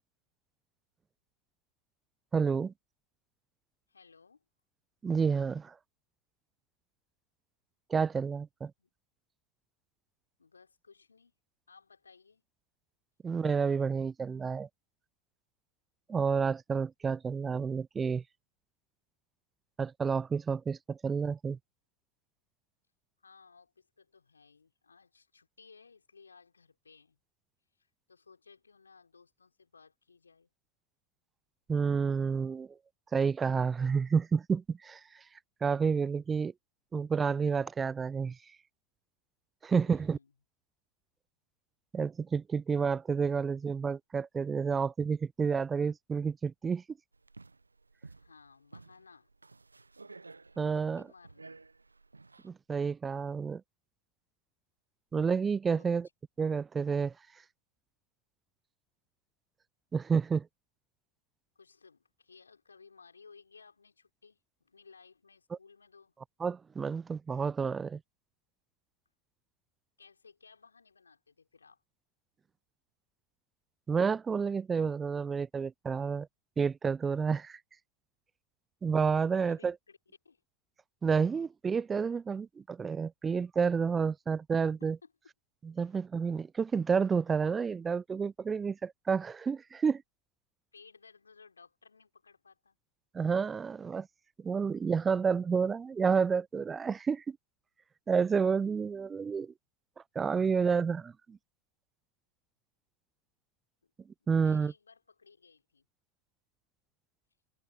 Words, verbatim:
Hello. Hello. जी हाँ। क्या चल रहा है आपका? बस कुछ नहीं। आप बताइए। मेरा भी बढ़िया ही चल रहा है। और आजकल क्या चल रहा है, मतलब कि आजकल ऑफिस ऑफिस का चल रहा है सही? हाँ, ऑफिस का तो है ही। आज छुट्टी है इसलिए आज घर पे हैं। तो सोचा क्यों ना दोस्तों से बात की जाए। हम्म। सही कहा आपने। काफी मतलब कि पुरानी बात याद आ गई। हम्म। ऐसे चिट्ठी चिट्ठी मारते थे कॉलेज में, बंक करते थे, जैसे ऑफिस की छुट्टी ज्यादा गई, स्कूल की छुट्टी। हाँ, बहाना। छुट्टी हाँ, मारने। सही कहा आपने। मतलब कि कैसे कैसे आज। छुट्टियां करते थे। कुछ सब किया, कभी मारी होगी आपने छुट्टी अपनी लाइफ में, स्कूल में तो। बहुत मन तो बहुत हमारे। कैसे, क्या बहाने बनाते थे फिर आप? मैं तो मतलब कि सही बता रहा हूँ, मेरी तबीयत खराब है, पेट दर्द हो रहा है। बाद में ऐसा। पकड़ के। नहीं, पेट दर्द में कभी नहीं पकड़ेगा, पेट दर्द और सर दर्द जब में कभी नहीं, क्योंकि दर्द होता था ना, ये दर्द तो कोई पकड़ ही नहीं सकता। पेट दर्द तो डॉक्टर नहीं पकड़ पाता। हाँ बस, बोल यहाँ दर्द हो रहा है, यहाँ दर्द हो रहा है। ऐसे बोल दिए तो मतलब कि काम ही हो जाता। मैं हम्म। भी एक बार पकड़ी गई थी।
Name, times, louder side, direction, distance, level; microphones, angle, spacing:
voice 1, 2.3-2.7 5.0-5.7 7.9-8.7 13.2-14.7 16.1-18.2 19.8-21.6 31.7-32.7 33.1-35.0 35.6-36.5 36.9-38.4 39.6-40.2 41.9-46.8 50.6-51.0 52.4-53.6 55.1-56.1 56.4-57.1 59.9-60.5 66.4-68.0 73.9-76.3 76.6-77.6 78.8-79.7 81.0-85.0 85.6-90.0 93.1-94.1 94.4-97.4 98.1-99.5 100.2-101.4 104.3-104.7, right 5 dB, 20° right, 0.3 m, -30 dB
voice 2, 3.9-4.4 8.8-8.9 10.4-11.3 11.7-12.4 23.2-27.2 27.8-30.5 39.8-40.3 48.2-49.3 50.7-51.5 55.7-55.9 61.5-66.1 70.0-71.8 79.4-80.0 80.2-80.4 85.0-85.1 90.7-92.8 103.8-103.9 104.4-105.8, left 5 dB, 85° left, 4.9 m, -59 dB
sound 1, 47.1-52.5, right 3 dB, 90° right, 1.0 m, -53 dB
figure-of-eight pair, 85°, 0 cm